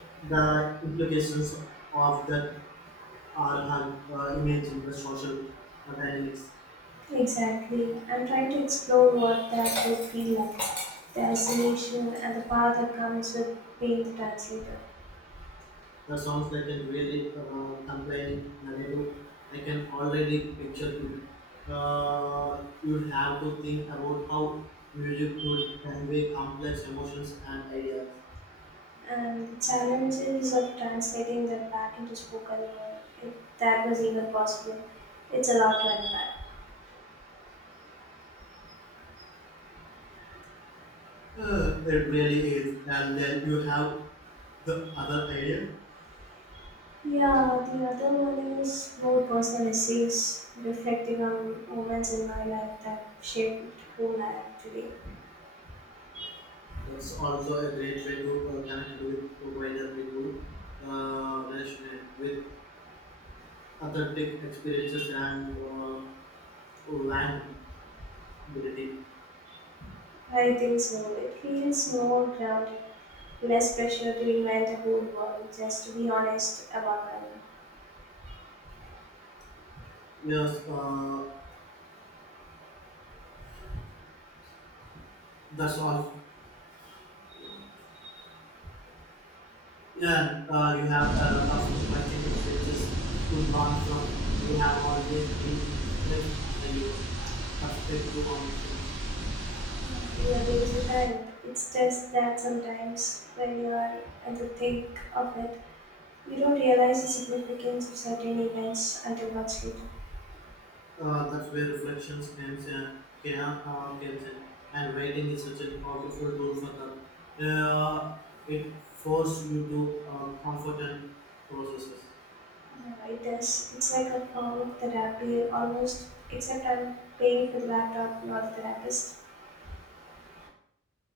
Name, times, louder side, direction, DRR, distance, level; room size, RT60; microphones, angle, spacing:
voice 1, 0.2-1.6 1.9-2.4 3.3-5.4 5.9-6.3 16.1-19.0 19.5-21.1 21.7-24.5 24.9-28.0 41.3-43.9 44.7-45.6 56.9-60.3 60.8-62.3 63.8-66.0 66.9-67.5 68.5-68.9 80.2-81.3 85.5-86.0 87.4-87.6 89.9-92.8 93.3-94.1 94.4-95.7 96.0-97.0 97.6-98.8 111.0-112.9 113.2-114.4 114.7-116.9 117.4-118.1 118.5-118.6 119.0-121.0 121.5-121.8, right 1 dB, 45° left, -6 dB, 0.7 m, -31 dB
voice 2, 7.1-8.6 8.9-10.5 11.2-12.7 13.0-13.4 13.8-14.6 25.4-25.6 29.1-31.9 32.5-32.9 33.6-34.7 35.4-36.2 47.0-50.3 50.6-52.9 53.2-53.5 54.0-54.4 54.7-54.8 56.2-56.3 64.9-65.0 70.3-72.6 73.4-75.7 75.9-76.5 76.8-77.2 99.8-101.2 101.7-103.1 103.4-103.9 104.2-104.3 104.6-104.8 105.1-105.4 106.3-107.0 107.3-107.4 107.6-107.8 108.0-109.4 123.0-123.6 123.9-124.0 124.3-124.6 124.9-125.9 126.6-126.9 127.2-128.7, left 1 dB, 40° right, -3 dB, 0.4 m, -28 dB
Liquid, 9.3-12.4, left 1 dB, 10° left, 0.6 m, -34 dB
sound 1, 91.0-101.1, right 1 dB, 85° right, 0.6 m, -31 dB
2.4 x 2.2 x 2.3 m, 0.69 s
head